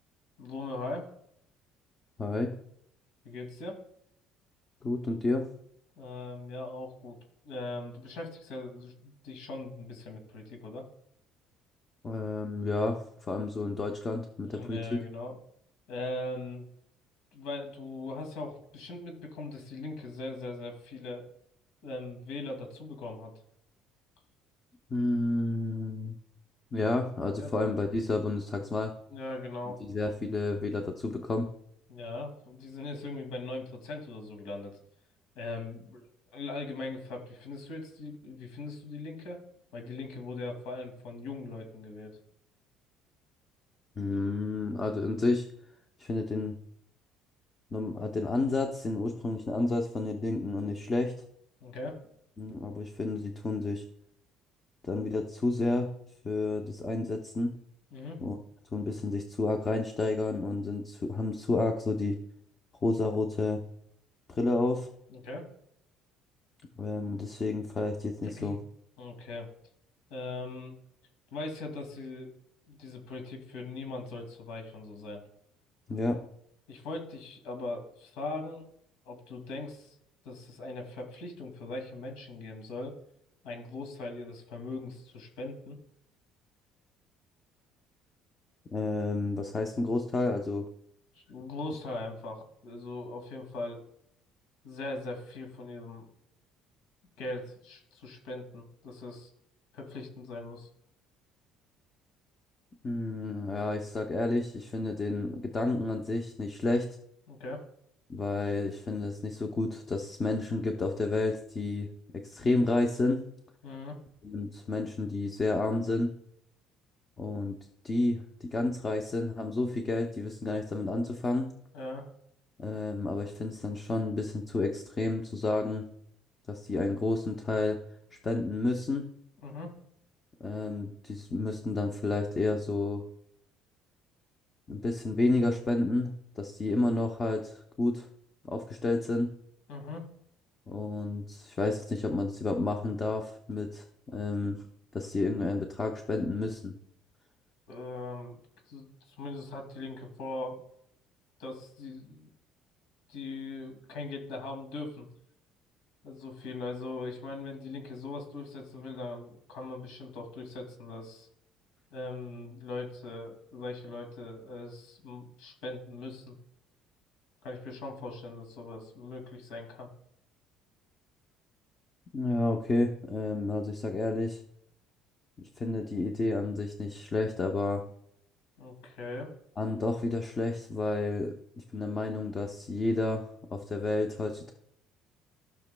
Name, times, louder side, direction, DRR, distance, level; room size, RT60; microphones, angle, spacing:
voice 1, 0.4-1.1 3.2-3.8 6.0-7.2 7.4-10.8 14.5-15.4 15.9-16.7 17.3-21.3 21.8-23.3 27.4-27.6 29.1-30.0 31.9-34.8 35.4-39.4 39.7-42.2 51.6-52.0 57.9-58.2 65.1-65.5 68.2-68.5 69.0-69.5 70.1-70.7 71.3-72.3 72.7-75.2 76.7-78.6 79.1-80.0 80.2-83.0 83.4-85.8 91.1-93.8 94.6-96.1 97.2-99.3 99.7-100.7 107.3-107.6 113.6-114.0 121.7-122.1 129.4-129.7 139.7-140.1 147.7-148.4 148.7-150.6 151.4-152.3 153.1-155.1 156.0-161.3 161.9-166.3 167.4-169.9 178.6-179.3, left 2 dB, 80° left, 3 dB, 2.1 m, -40 dB
voice 2, 2.2-2.5 4.8-5.5 12.0-14.8 24.9-26.1 26.7-28.9 29.8-31.5 44.0-45.5 46.0-46.6 47.7-51.1 52.4-53.8 54.8-55.9 56.2-57.5 58.2-58.4 58.7-62.2 62.8-63.6 64.3-64.9 66.8-68.6 75.9-76.2 88.7-90.7 102.8-106.9 108.1-111.9 112.1-113.2 114.2-116.1 117.2-117.6 117.8-121.5 122.6-125.8 126.5-127.8 128.2-129.1 130.4-133.0 134.7-138.1 138.4-139.3 140.7-144.6 144.9-146.7 172.1-174.4 175.4-177.8 179.6-184.5, left 2 dB, 20° left, 4 dB, 0.6 m, -30 dB
15.5 x 5.9 x 2.2 m, 0.74 s
cardioid pair, 175°, 0 cm